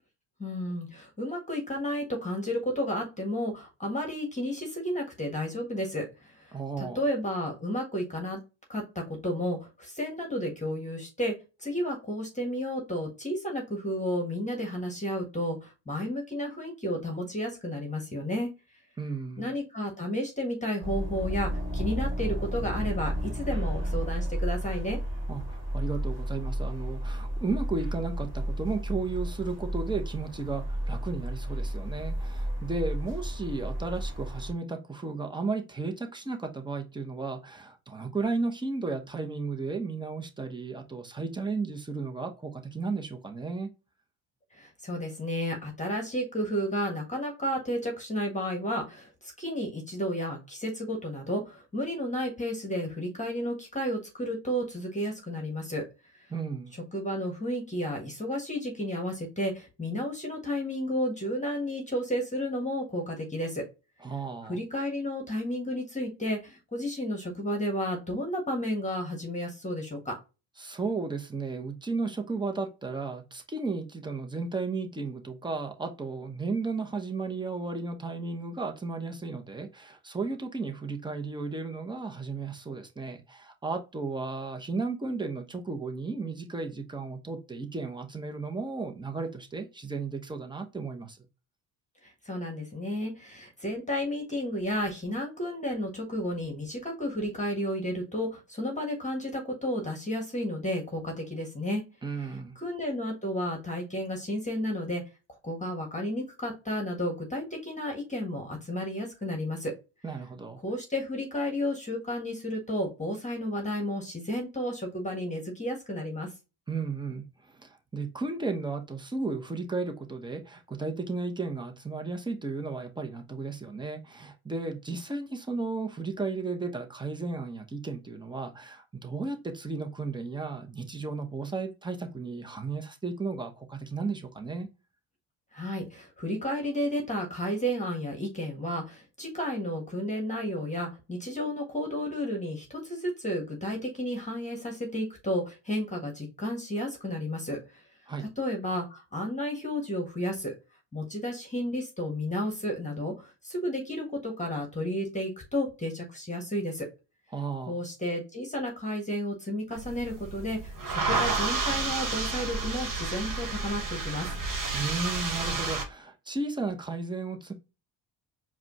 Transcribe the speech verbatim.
うん、うまくいかないと感じることがあっても、あまり気にしすぎなくて大丈夫です。ああ、例えば、うまくいかなかったことも付箋などで共有して、次はこうしてみようと小さな工夫をみんなで話し合うと、前向きな雰囲気を保ちやすくなりますよね。うん。何か試してみたい方法や気になっていることがあれば、いつでも相談してくださいね。あ、ありがとうございます。あの、うまくいかなかったことも共有することで気持ちが楽になりそうですよね。で、もし新しく始めた工夫があまり定着しなかった場合っていうのは、どのくらいの頻度やタイミングで見直したり、あと再チャレンジするのが効果的なんでしょうかね。そうですね。新しい工夫がなかなか定着しない場合は、月に一度や季節ごとなど、無理のないペースで振り返りの機会を作ると続けやすくなります。うん。職場の雰囲気や忙しい時期に合わせて、見直しのタイミングを柔軟に調整するのも効果的です。振りはあ。返りのタイミングについて、ご自身の職場ではどんな場面が始めやすそうでしょうか？そうですね。うちの職場だったら、月に一度の全体ミーティングとか、あと年度の始まりや終わりのタイミングが集まりやすいので、そういう時に振り返りを入れるのが始めやすそうですね。あとは、避難訓練の直後に短い時間をとって意見を集めるのも流れとして自然にできそうだなって思います。そうなんですね。全体ミーティングや避難訓練の直後に短く振り返りを入れると、その場で感じたことを出しやすいので効果的ですね。うん。訓練の後は体験が新鮮なので、ここが分かりにくかったなど具体的な意見も集まりやすくなります。なるほど。こうして振り返りを習慣にすると、防災の話題も自然と職場に根付きやすくなります。うんうん。で、訓練の後すぐ振り返ることで、具体的な意見が集まりやすいというのはやっぱり納得ですよね。で、実際にその振り返りで出た改善案や意見っていうのは、どうやって次の訓練や日常の防災対策に反映させていくのが効果的なんでしょうかね。はい。振り返りで出た改善案や意見は、次回の訓練内容や日常の行動ルールに一つずつ具体的に反映させていくと、変化が実感しやすくなります。はい。例えば、案内表示を増やす、持ち出し品リストを見直すなど、すぐできることから取り入れていくと定着しやすいです。こうああ。して小さな改善を積み重ねることで、職場全体の防災力も自然と高まっていきます。うーん、なるほど。小さな改善をつ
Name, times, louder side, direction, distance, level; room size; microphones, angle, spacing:
voice 1, 0.4-8.4 8.7-11.3 11.6-18.5 19.4-25.0 44.5-55.8 56.9-63.6 64.5-70.2 92.0-101.8 102.6-105.0 105.4-109.7 110.6-116.3 135.5-147.8 148.2-150.5 150.9-156.9 157.7-164.3, equal, 15° left, 1.4 m, -32 dB
voice 2, 6.5-7.0 19.0-19.5 25.3-43.7 56.3-56.7 64.0-64.6 70.6-91.2 102.0-102.5 110.0-110.6 116.7-134.7 148.1-148.3 157.3-157.8 164.7-167.5, right 3 dB, 10° right, 0.8 m, -34 dB
sound 1, 20.8-34.5, equal, 25° right, 2.2 m, -32 dB
sound 2, 159.8-165.8, right 3 dB, 40° right, 1.6 m, -31 dB
4.8 x 2.4 x 3.0 m
hypercardioid pair, 65°, 47 cm